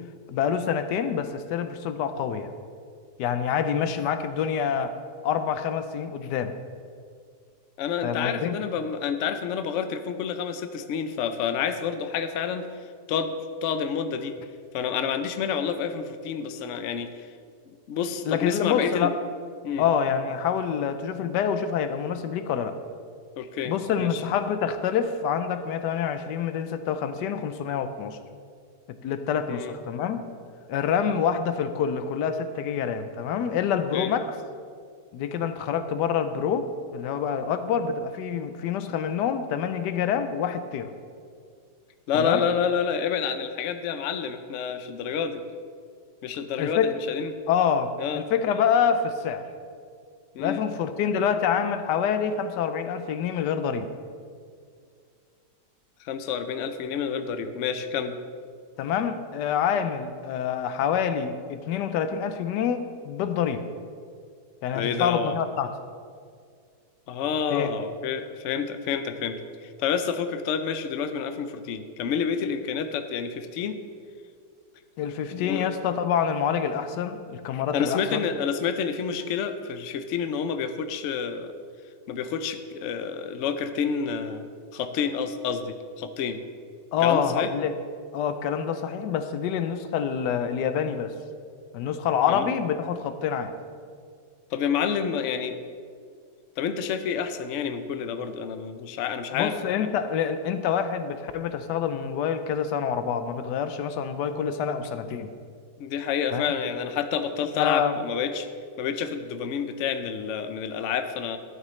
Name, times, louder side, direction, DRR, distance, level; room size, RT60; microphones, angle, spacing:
voice 1, 0.3-2.5 3.2-4.9 5.2-6.5 8.0-8.6 18.2-19.2 19.8-22.8 23.6-28.2 29.0-30.3 30.7-34.3 35.1-40.9 42.1-42.4 46.6-46.9 47.5-49.4 50.4-53.9 58.8-63.6 64.6-65.7 67.5-67.7 75.0-78.2 86.9-87.7 88.1-91.1 91.7-93.5 99.3-105.3 106.3-106.4 107.6-108.0, left 7 dB, 85° left, 10 dB, 1.2 m, -26 dB
voice 2, 7.8-12.8 13.1-13.4 13.6-14.4 14.7-17.3 17.9-19.1 19.6-19.8 23.4-24.2 29.5-29.7 33.9-34.1 42.1-45.4 46.2-47.3 48.0-48.2 50.3-50.6 56.0-58.2 64.7-65.4 67.1-73.8 75.4-75.7 77.7-81.5 82.1-84.4 84.7-86.4 87.0-87.5 92.3-92.5 94.5-95.6 96.6-99.6 105.8-108.5 108.8-111.4, left 7 dB, 65° left, 9 dB, 0.8 m, -29 dB
12.5 x 9.2 x 3.2 m, 2.2 s
omnidirectional pair, 1.8 m